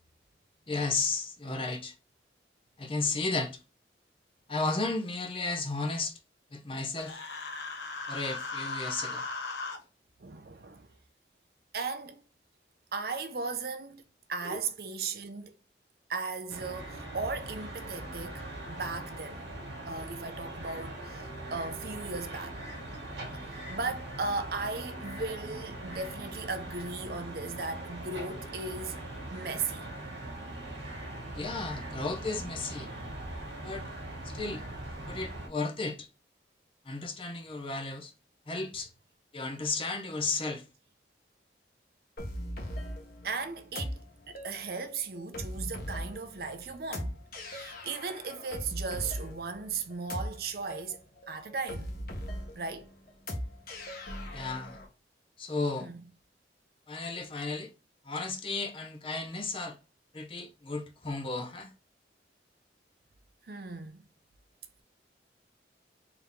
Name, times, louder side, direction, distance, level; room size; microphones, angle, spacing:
voice 1, 0.7-1.9 2.8-3.6 4.5-6.2 6.5-7.2 8.1-9.2 14.4-14.6 31.3-32.9 33.6-33.9 34.2-34.6 35.1-36.1 36.9-38.1 38.5-38.9 39.3-40.6 54.3-54.8 55.4-55.9 56.9-57.7 58.1-59.8 60.1-61.7, left 3 dB, 30° left, 0.7 m, -34 dB
Human voice, 7.0-9.8, left 3 dB, 75° left, 0.8 m, -37 dB
voice 2, 10.2-10.9 11.7-12.2 12.9-14.0 14.3-15.5 16.1-19.5 19.9-22.6 23.3-29.0 29.3-29.8 43.2-47.2 47.5-52.0 52.5-52.9 55.8-56.0 63.4-64.0, right 4 dB, 55° right, 0.6 m, -37 dB
sound 1, 16.5-35.5, right 1 dB, 80° right, 1.4 m, -41 dB
sound 2, 42.2-54.9, equal, 55° left, 1.1 m, -40 dB
3.9 x 2.9 x 3.5 m
head